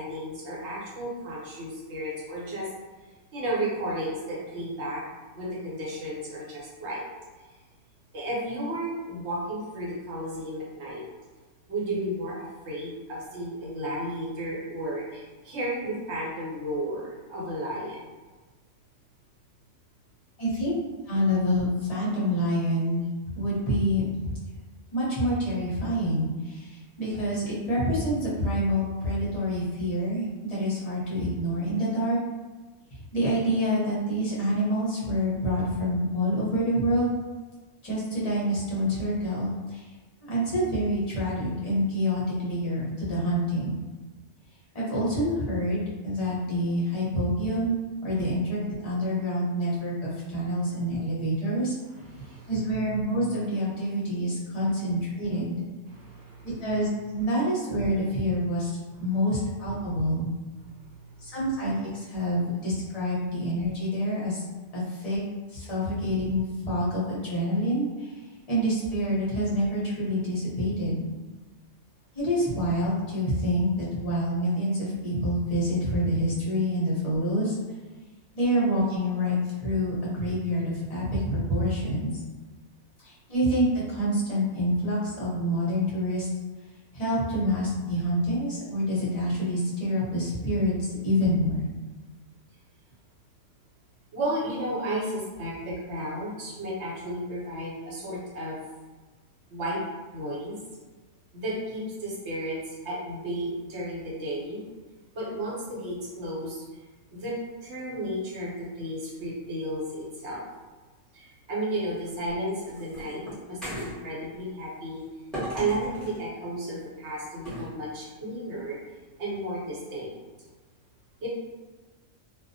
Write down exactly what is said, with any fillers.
endings are actual conscious spirits or just, you know, recordings that played back when the conditions are just right. If you were walking through the Colosseum at night, would you be more afraid of seeing a gladiator or hearing the phantom roar of a lion? I think the sound of a phantom lion would be much more terrifying because it represents a primal predatory fear that is hard to ignore in the dark. The idea that these animals were brought from all over the world just to die in a stone circle adds a very tragic and chaotic layer to the hunting. I've also heard that the hypogeum, or the intricate underground network of tunnels and elevators, is where most of the activity is concentrated because that is where the fear was most palpable. Some psychics have described the energy there as a thick, suffocating fog of adrenaline and despair that has never truly dissipated. It is wild to think that while millions of people visit for the history and the photos, they are walking right through a graveyard of epic proportions. Do you think the constant influx of modern tourists help to mask the hauntings, or does it actually stir up the spirits even more? Well, you know, I suspect the crowds might actually provide a sort of white noise that keeps the spirits at bay during the day. But once the gates close, the true nature of the place reveals itself. I mean, you know, the silence of the night must be incredibly heavy, allowing the echoes of the past to become much clearer and more distinct. It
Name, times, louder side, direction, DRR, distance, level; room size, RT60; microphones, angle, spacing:
voice 1, 0.0-2.7 3.3-5.0 5.4-7.0 8.1-11.1 11.7-18.1 52.0-52.5 55.9-56.5 60.7-61.3 94.1-98.6 99.5-99.8 100.1-100.6 101.3-104.6 105.1-106.6 107.1-107.3 107.6-110.5 111.1-115.0 115.5-118.8 119.2-120.1 121.2-121.3, right 1 dB, 70° right, -5 dB, 1.0 m, -33 dB
voice 2, 20.4-20.8 21.0-23.0 23.4-24.0 24.9-32.2 32.9-37.1 37.8-39.8 40.2-43.7 44.7-51.7 52.5-55.6 56.4-58.7 59.0-60.3 61.2-64.4 64.7-65.2 65.5-68.1 68.5-71.0 72.1-77.6 78.3-82.1 83.0-86.3 86.9-91.7, equal, 35° left, -8 dB, 0.8 m, -27 dB
sound 1, 112.1-114.0 115.3-116.2 117.4-117.7, equal, ahead, 0.7 m, -36 dB
2.3 x 2.1 x 2.6 m, 1.3 s
omnidirectional pair, 1.3 m